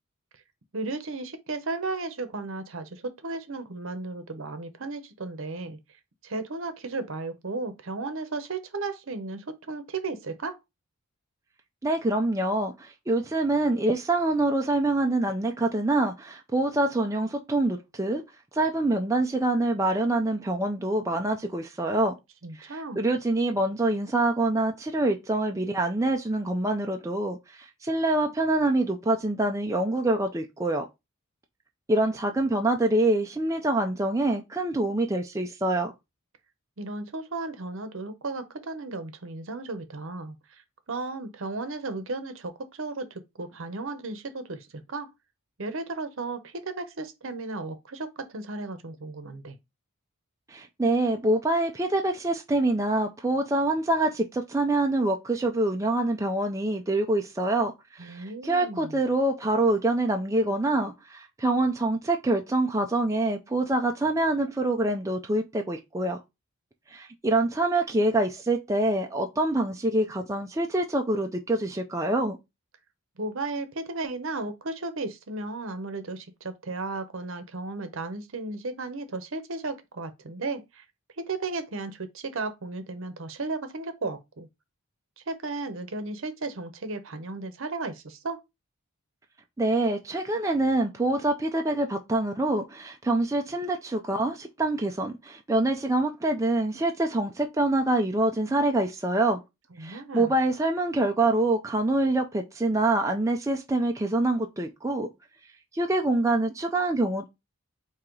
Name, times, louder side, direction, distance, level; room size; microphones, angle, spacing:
voice 1, 0.7-5.8 6.2-10.6 22.4-23.0 36.8-40.6 40.9-45.1 45.6-49.6 58.0-59.0 73.2-80.8 81.2-84.5 85.3-88.4 99.8-100.3, right 3 dB, 60° right, 0.8 m, -34 dB
voice 2, 11.8-18.2 18.5-22.1 22.6-30.8 31.9-35.9 50.5-66.2 66.9-72.4 89.6-99.4 99.8-105.1 105.7-107.3, right 2 dB, 15° right, 0.4 m, -25 dB
4.6 x 2.8 x 3.8 m
head